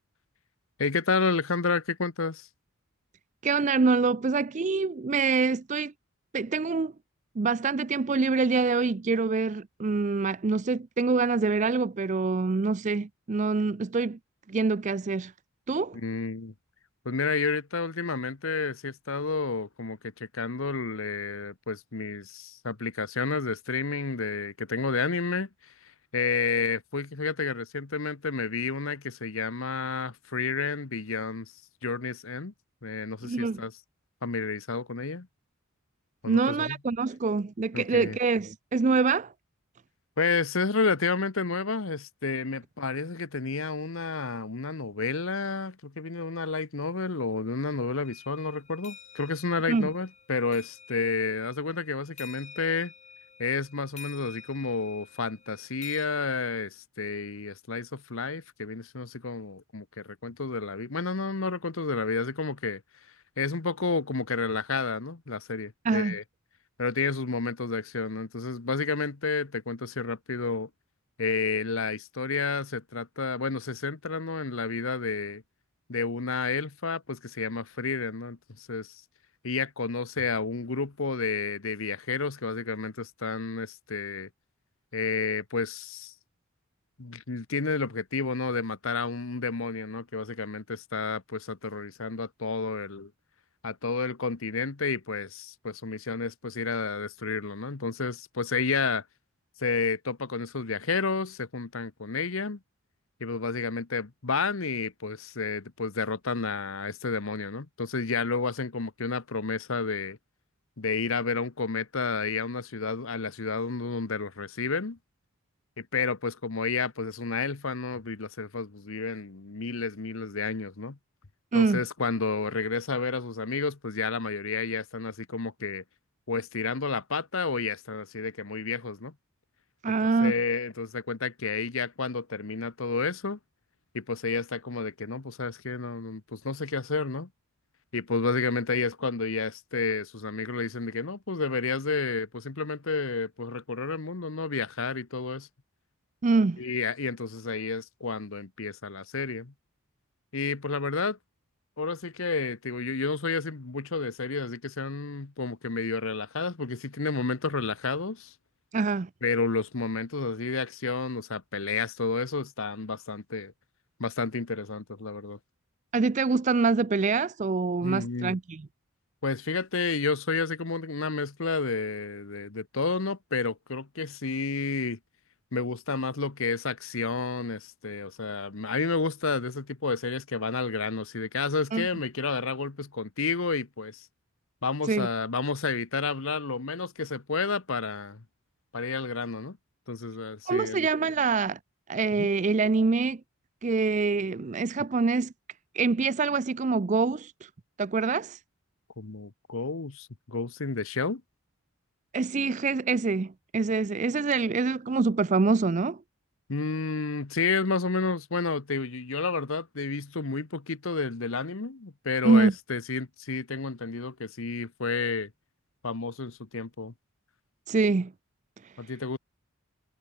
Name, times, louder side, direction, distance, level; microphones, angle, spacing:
voice 1, 0.8-2.5 16.0-16.5 17.0-25.5 26.1-31.5 31.8-32.5 32.8-33.7 34.2-35.3 36.2-36.8 37.7-38.2 40.2-52.9 53.4-62.8 63.4-66.2 66.8-70.7 71.2-75.4 75.9-79.0 79.4-84.3 84.9-86.1 87.0-93.1 93.6-99.0 99.6-102.6 103.2-110.2 110.8-115.0 115.8-121.0 121.5-125.8 126.3-129.1 130.0-133.4 133.9-137.3 137.9-145.5 146.6-149.5 150.3-151.2 151.8-158.3 159.2-163.5 164.0-165.4 167.8-168.4 169.2-175.0 175.5-184.0 184.6-188.2 188.7-189.6 189.9-190.9 192.1-192.3 199.0-201.2 206.5-215.3 215.8-216.9 218.8-219.2, left 4 dB, 70° left, 1.0 m, -30 dB
voice 2, 3.4-5.9 6.3-6.9 7.4-14.2 14.5-15.3 15.7-16.0 33.2-33.6 36.3-39.3 49.7-49.9 65.8-66.2 121.5-121.8 129.8-130.3 146.2-146.6 158.7-159.1 165.9-168.7 181.7-181.9 184.9-185.1 190.5-191.6 191.9-193.2 193.6-195.3 195.7-197.5 197.8-198.4 202.1-206.0 212.2-212.5 217.7-218.1, right 4 dB, 35° right, 0.4 m, -25 dB
sound 1, 48.0-56.1, left 7 dB, 30° left, 3.3 m, -49 dB
head